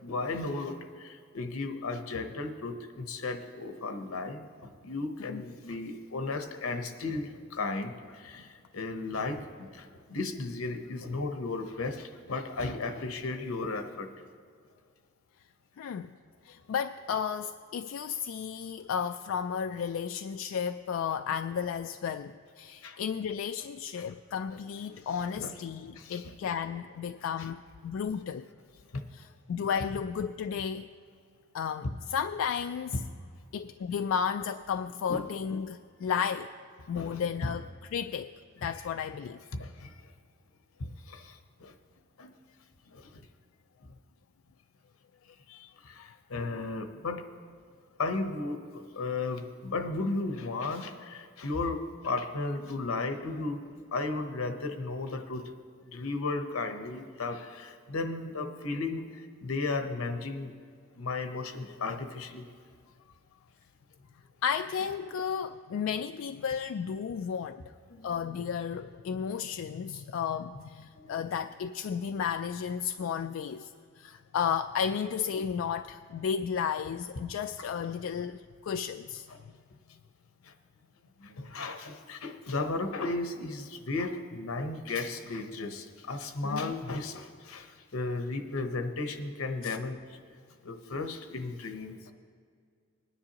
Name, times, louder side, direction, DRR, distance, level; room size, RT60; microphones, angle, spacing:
voice 1, 0.0-14.1 22.8-23.0 24.0-24.1 24.5-24.6 24.9-25.6 25.9-26.3 27.4-27.5 28.9-29.0 31.8-31.9 32.9-33.0 35.1-35.2 36.9-37.5 39.5-39.9 40.8-41.7 42.2-42.3 42.9-43.1 45.8-47.3 48.0-55.4 55.9-60.5 61.0-62.5 67.9-68.3 70.9-71.2 77.6-77.7 79.3-79.4 80.4-80.5 81.2-90.2 90.6-92.1, left 3 dB, 90° left, 7 dB, 0.9 m, -35 dB
voice 2, 15.8-16.1 16.4-28.5 29.1-30.9 31.5-33.0 33.5-36.5 36.9-38.3 38.6-39.4 45.5-45.7 64.4-67.7 68.0-79.3 86.4-86.8 89.6-89.8, left 7 dB, 70° left, 8 dB, 0.3 m, -33 dB
20.5 x 10.0 x 2.9 m, 2.2 s
head